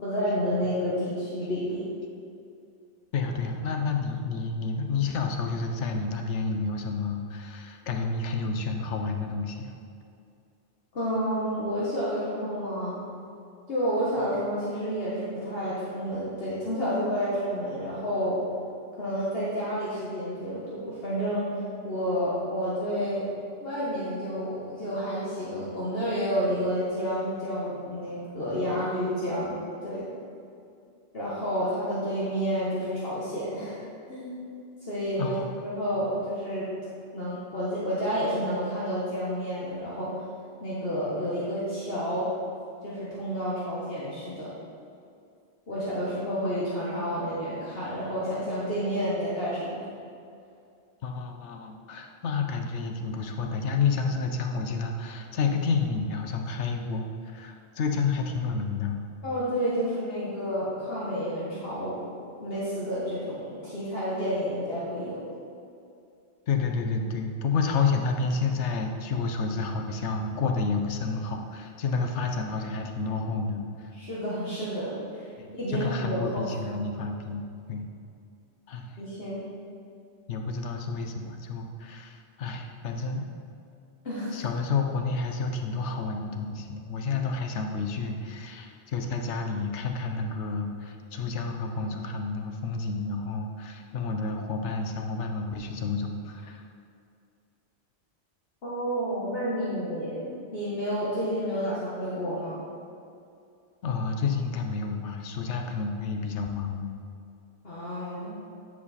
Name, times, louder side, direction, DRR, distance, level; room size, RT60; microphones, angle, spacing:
voice 1, 0.0-1.9 10.9-13.0 13.7-18.4 19.0-21.5 21.8-23.2 23.6-30.1 31.1-34.3 34.9-35.3 35.6-36.7 37.1-40.1 40.6-42.3 42.8-44.5 45.7-49.8 59.2-62.0 62.4-65.2 73.9-76.5 79.0-79.4 84.0-84.4 98.6-102.6 107.6-108.3, equal, 60° left, -9 dB, 1.5 m, -30 dB
voice 2, 3.1-9.7 35.2-35.5 51.0-59.0 66.5-73.9 75.4-77.4 77.7-77.9 78.7-79.0 80.3-83.3 84.3-96.6 103.8-106.9, left 4 dB, 85° left, 4 dB, 1.0 m, -30 dB
9.4 x 4.8 x 4.2 m, 2.5 s
omnidirectional pair, 1.2 m